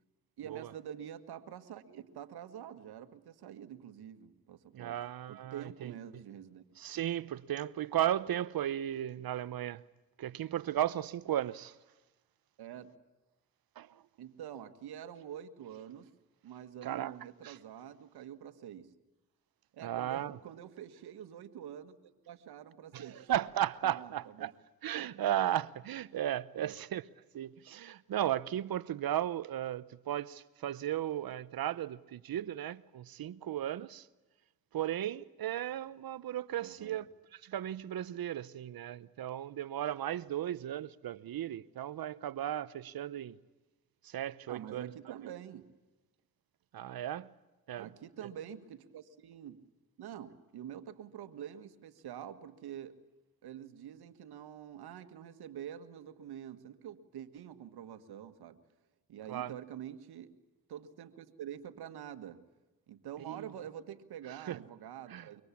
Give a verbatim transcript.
E a minha Boa. cidadania tá para sair, é que tá atrasado, já era para ter saído, inclusive, o passaporte, por Ah, tempo mesmo entendi. de residência. Sim, por tempo. E qual é o tempo aí na Alemanha? Porque aqui em Portugal são cinco anos. É, então, aqui eram oito anos, mas ano Caraca. retrasado caiu para seis. É, quando eu, Ah. quando eu fechei os oito anos, eles baixaram para seis. Ah, tá bom. Ah, é, é sempre assim. Não, aqui em Portugal, ah, tu podes fazer o- a entrada do pedido, né, com cinco anos, porém é uma burocracia praticamente brasileira, assim, né? Então demora mais dois anos para vir, então vai acabar fechando em sete, Ah, oito mas anos, aqui talvez. também. Ah, é? É. Aqui também, porque tipo assim, não, e o meu tá com um problema em especial, porque eles dizem que não, ah, que não receberam os meus documentos, sendo que eu tenho a comprovação, sabe? E aí, Claro. teoricamente, todo o tempo que eu esperei foi para nada. Então, uma hora eu vou, eu vou ter que pegar advogado,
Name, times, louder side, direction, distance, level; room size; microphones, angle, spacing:
voice 1, 0.4-5.0 5.3-6.6 12.6-12.9 14.2-16.1 16.4-18.9 19.7-23.2 23.8-24.1 24.4-24.5 26.6-26.8 36.6-37.0 44.5-45.7 47.7-49.6 50.0-53.0 53.4-58.6 59.1-60.3 60.7-62.4 62.9-65.4, right 10 dB, 85° right, 1.8 m, -46 dB
voice 2, 4.7-5.9 6.8-9.8 10.2-11.8 13.8-13.9 16.8-17.1 17.4-17.6 19.8-20.4 22.9-23.0 23.3-24.5 24.8-27.0 27.3-34.1 34.7-37.1 37.3-43.4 44.0-45.1 46.7-47.3 47.7-47.9 59.3-59.5 63.3-63.5 64.4-64.6 65.1-65.3, right 11 dB, 70° right, 0.9 m, -35 dB
25.0 x 24.5 x 8.6 m
cardioid pair, 75°, 37 cm